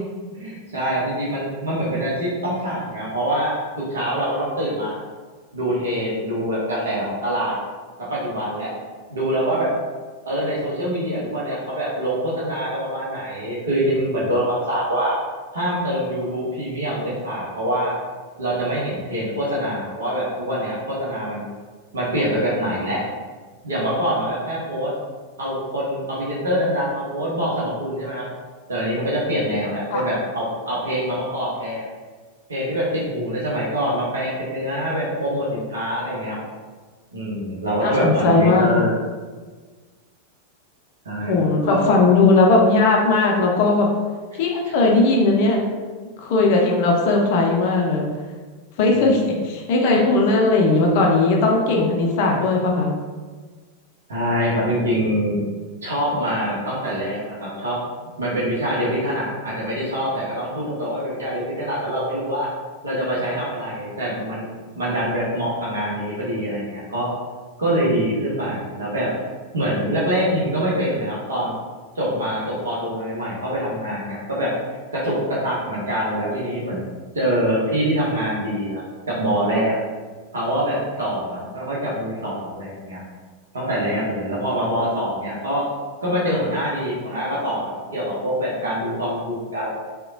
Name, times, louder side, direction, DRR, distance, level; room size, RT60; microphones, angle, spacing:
voice 1, 0.3-5.0 5.5-7.5 8.1-8.7 9.1-9.7 10.2-15.2 15.5-18.0 18.4-21.5 21.9-23.0 23.6-24.9 25.4-28.2 28.7-31.8 32.5-36.4 37.1-38.9 41.0-41.4 41.7-41.9 44.6-44.7 54.1-55.4 55.8-57.8 58.2-62.5 62.8-64.5 64.7-67.1 67.6-69.1 69.5-71.5 71.9-74.5 74.9-76.8 77.1-79.7 80.3-83.0 83.5-85.6 86.0-89.7, equal, 70° right, -7 dB, 0.6 m, -24 dB
voice 2, 37.8-38.8 41.2-43.9 44.4-45.6 46.2-48.1 48.8-52.9, left 3 dB, 50° left, 0 dB, 0.4 m, -18 dB
2.9 x 2.1 x 2.5 m, 1.4 s
figure-of-eight pair, 90°, 0 cm